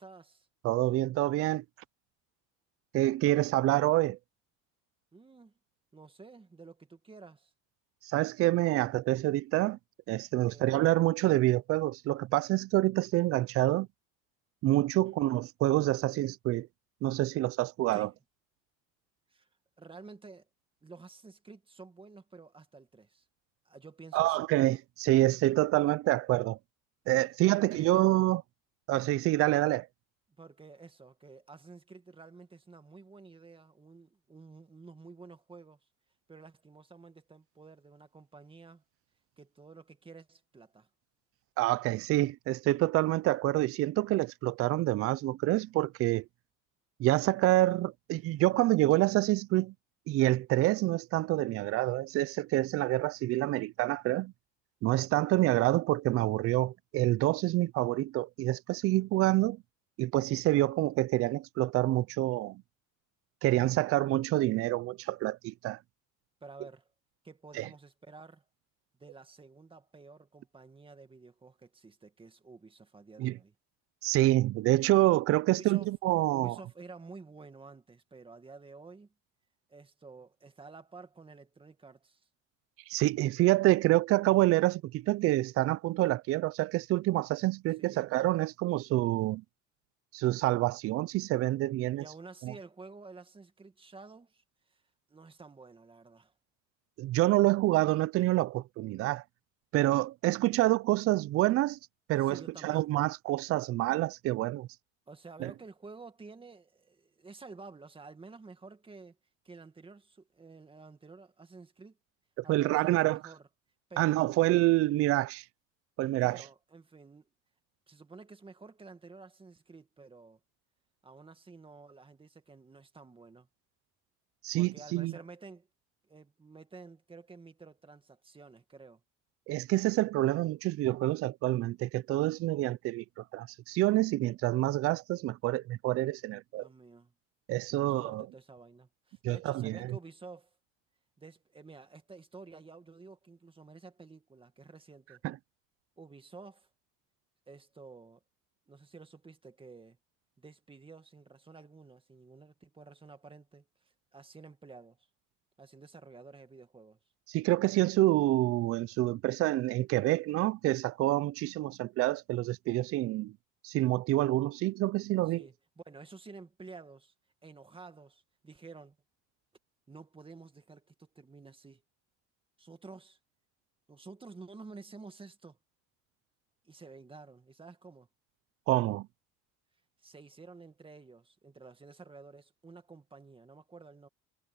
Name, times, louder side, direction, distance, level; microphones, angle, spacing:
voice 1, 0.0-0.5 5.1-5.5 5.9-7.5 10.5-10.7 15.1-15.2 17.9-18.2 19.3-19.5 19.8-20.5 20.8-23.3 23.7-24.5 27.5-28.0 30.4-35.8 36.3-38.8 39.4-40.9 66.4-66.9 67.2-68.5 69.0-73.5 75.5-75.9 76.3-79.1 79.7-82.3 87.8-88.0 92.0-94.8 95.1-96.3 102.2-102.9 105.1-109.2 109.4-112.0 112.4-113.5 113.9-114.3 116.2-117.3 117.9-120.4 121.0-123.5 124.6-125.7 126.1-129.0 136.6-137.1 137.8-140.5 141.2-145.2 146.0-146.7 147.5-148.2 148.7-150.0 150.4-155.0 155.6-157.0 165.3-165.6 165.9-167.1 167.4-169.0 169.9-171.8 172.6-173.2 173.9-175.6 176.6-178.1 180.0-184.1, right 4 dB, 15° right, 1.9 m, -51 dB
voice 2, 0.6-1.6 2.9-4.2 8.0-9.8 10.1-13.9 14.6-16.7 17.0-18.1 24.1-26.6 27.1-28.4 28.9-29.9 41.6-46.3 47.0-49.7 50.1-54.3 54.8-59.6 60.0-62.6 63.4-65.8 67.5-67.7 73.2-73.4 74.0-76.6 82.9-89.4 90.1-92.0 92.4-92.5 97.0-99.2 99.7-101.8 102.1-104.7 105.4-105.5 112.4-113.2 114.0-115.4 116.0-116.4 124.4-125.1 129.5-136.6 137.5-138.3 139.2-140.0 145.2-145.4 157.3-163.3 163.6-165.4 178.7-179.1, right 17 dB, 45° right, 0.5 m, -27 dB
cardioid pair, 135°, 32 cm